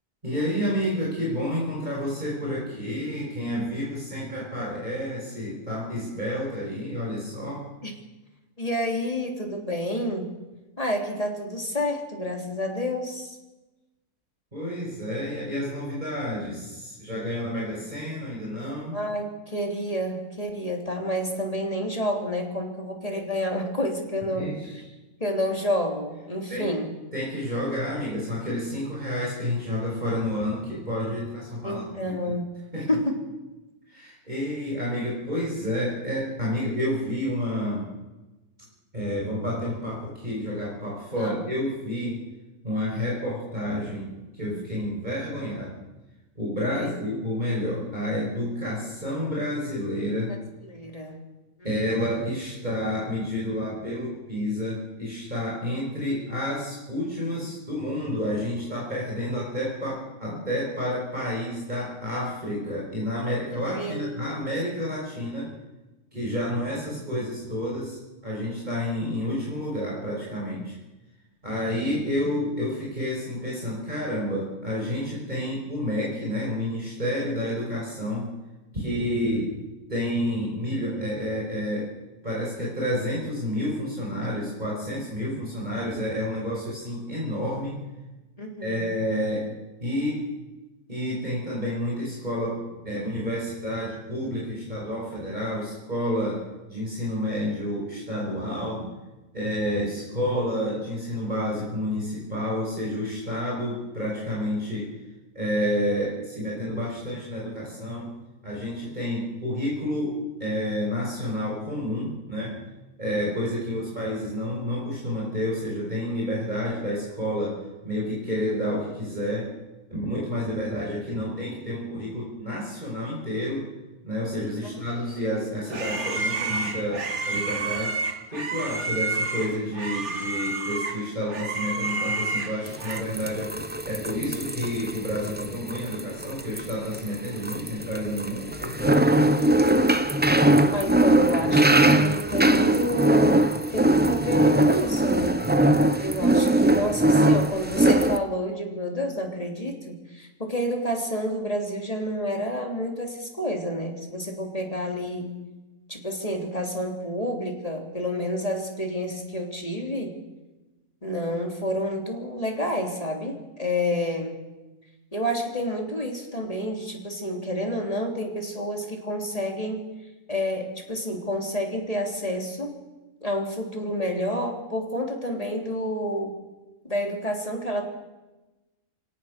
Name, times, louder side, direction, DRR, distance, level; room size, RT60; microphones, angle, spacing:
voice 1, 0.2-7.6 14.5-19.0 24.3-24.9 26.5-26.7 27.1-32.3 32.7-32.9 33.9-37.9 38.9-42.2 42.6-45.7 46.4-50.4 51.6-65.5 66.1-68.0 68.2-70.8 71.4-78.3 78.7-79.5 79.9-81.9 82.2-87.8 88.6-89.5 89.8-90.2 90.9-96.4 96.7-98.9 99.3-104.9 105.3-108.1 108.4-112.6 113.0-117.6 117.8-119.5 119.9-123.7 124.0-127.9 128.3-139.2, left 1 dB, 30° right, -5 dB, 5.9 m, -29 dB
voice 2, 8.6-10.3 10.8-13.3 18.9-24.5 25.2-26.9 31.6-32.5 32.9-33.2 41.2-41.4 46.7-47.0 50.6-51.2 63.6-64.4 88.4-88.9 140.7-143.4 143.7-145.4 146.0-155.3 155.9-160.2 161.0-164.3 165.1-169.9 170.3-172.7 173.2-176.3 176.8-177.9, equal, 25° left, 2 dB, 3.3 m, -29 dB
sound 1, 125.1-133.0, right 3 dB, 50° right, 1.8 m, -30 dB
sound 2, 132.7-148.2, right 1 dB, 10° right, 0.5 m, -21 dB
28.0 x 17.5 x 6.7 m, 1.1 s
omnidirectional pair, 1.5 m